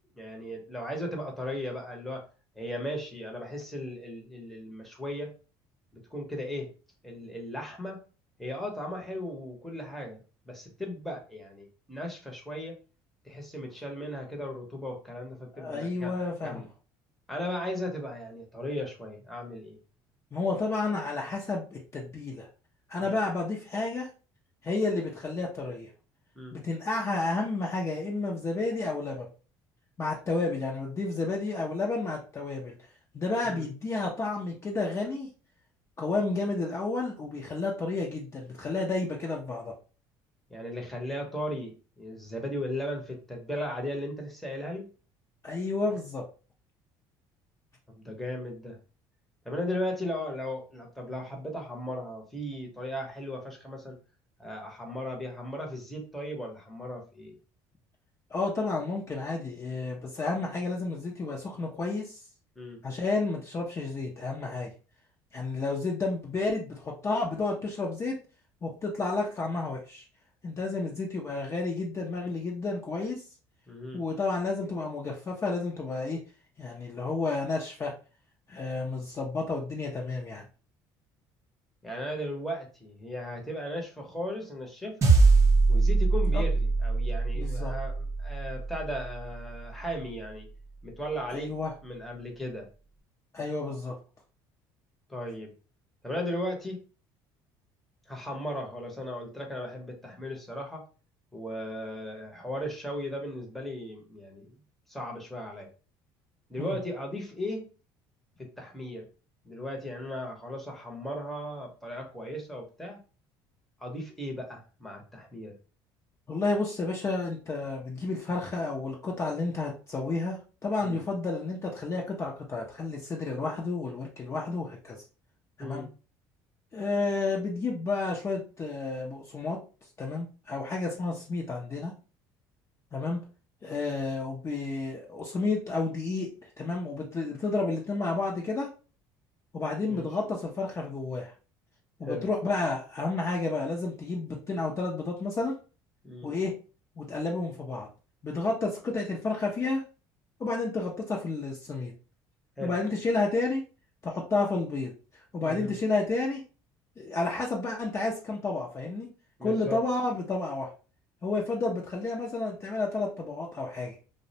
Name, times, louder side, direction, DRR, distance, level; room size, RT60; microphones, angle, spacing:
voice 1, 0.1-2.2 2.5-5.3 6.1-6.7 7.0-8.0 8.4-10.2 10.5-12.8 13.2-16.1 16.4-16.6 17.3-19.8 23.0-23.2 26.3-26.6 33.4-33.7 40.5-44.9 47.9-48.8 49.4-54.0 54.4-57.4 62.6-62.8 73.7-74.0 81.8-85.2 85.7-90.5 90.8-91.5 91.8-92.7 95.1-95.5 96.0-96.8 98.1-100.8 101.3-104.5 104.9-105.7 106.5-107.7 108.4-109.1 109.4-113.0 113.8-115.5 120.8-121.0 125.6-125.9 139.9-140.1 142.0-142.3 146.0-146.3 152.6-152.7 155.4-155.8 159.4-159.8, left 1 dB, ahead, 0 dB, 0.8 m, -36 dB
voice 2, 15.6-16.7 20.3-22.5 22.9-24.1 24.6-25.9 26.5-29.3 30.0-32.7 33.1-35.3 36.0-39.7 45.4-46.2 58.3-62.2 62.8-64.7 65.3-68.1 68.6-70.0 70.4-73.2 73.9-76.2 76.6-77.9 78.5-80.5 86.3-86.4 87.3-87.7 91.3-91.7 93.3-94.0 106.6-106.8 116.3-125.0 125.6-125.9 126.7-129.6 130.0-131.9 132.9-133.2 133.6-136.3 136.6-138.7 139.5-141.3 142.0-145.5 146.2-146.5 147.0-147.9 148.2-149.8 150.4-151.9 152.6-153.6 154.0-154.9 155.3-156.4 157.0-159.1 159.4-160.7 161.2-163.9, left 3 dB, 30° left, -1 dB, 0.5 m, -31 dB
sound 1, 85.0-89.6, right 3 dB, 30° right, 0.6 m, -23 dB
2.4 x 2.1 x 2.7 m, 0.35 s
supercardioid pair, 95°, 10 cm